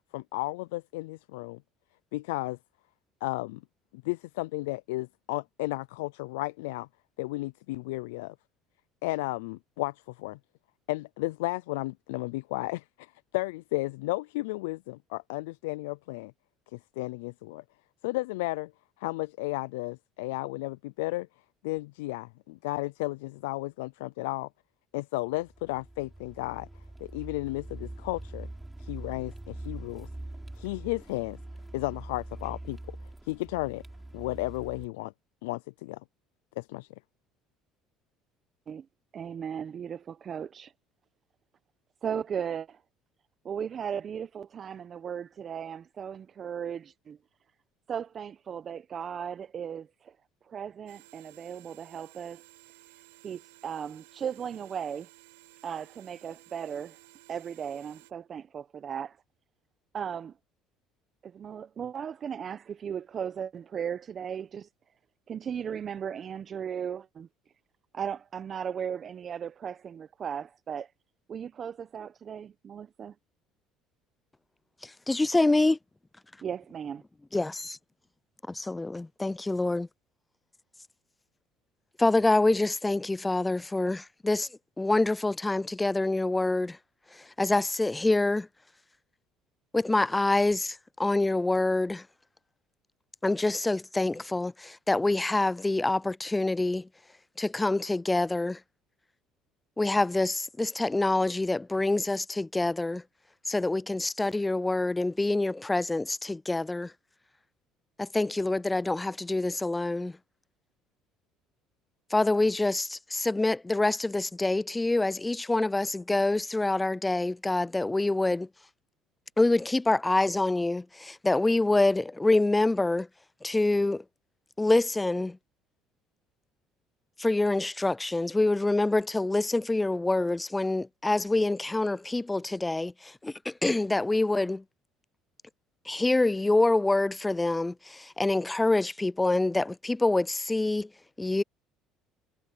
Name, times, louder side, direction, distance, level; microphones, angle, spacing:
voice 1, 0.1-1.6 2.1-2.6 3.2-3.6 3.9-6.9 7.2-8.3 9.0-10.4 10.9-16.3 16.7-17.6 18.0-18.7 19.0-21.3 21.6-24.5 24.9-26.7 27.0-28.5 28.8-30.1 30.6-31.4 31.7-32.8 33.2-33.8 34.1-35.1 35.4-36.0 36.6-36.9, left 21 dB, 85° left, 0.4 m, -33 dB
Car, 25.4-34.9, right 1 dB, 10° right, 7.6 m, -43 dB
voice 2, 39.1-40.7 42.0-42.8 43.4-47.2 47.9-50.1 50.5-52.4 53.2-55.1 55.6-57.0 57.3-59.2 59.9-60.3 61.2-64.7 65.3-67.3 67.9-70.9 71.3-73.1 76.4-77.0, right 8 dB, 45° right, 1.0 m, -36 dB
sound 1, 50.9-58.1, right 22 dB, 85° right, 6.0 m, -56 dB
voice 3, 74.8-75.8 77.3-77.8 78.5-79.9 82.0-84.5 84.8-86.8 87.1-88.5 89.7-92.1 93.2-96.9 97.4-98.6 99.8-103.0 103.5-106.9 108.0-110.2 112.1-118.5 119.4-123.1 123.4-124.0 124.6-125.4 127.2-134.6 135.9-140.9 141.2-141.4, left 2 dB, 15° left, 0.5 m, -26 dB
hypercardioid pair, 75°, 0 cm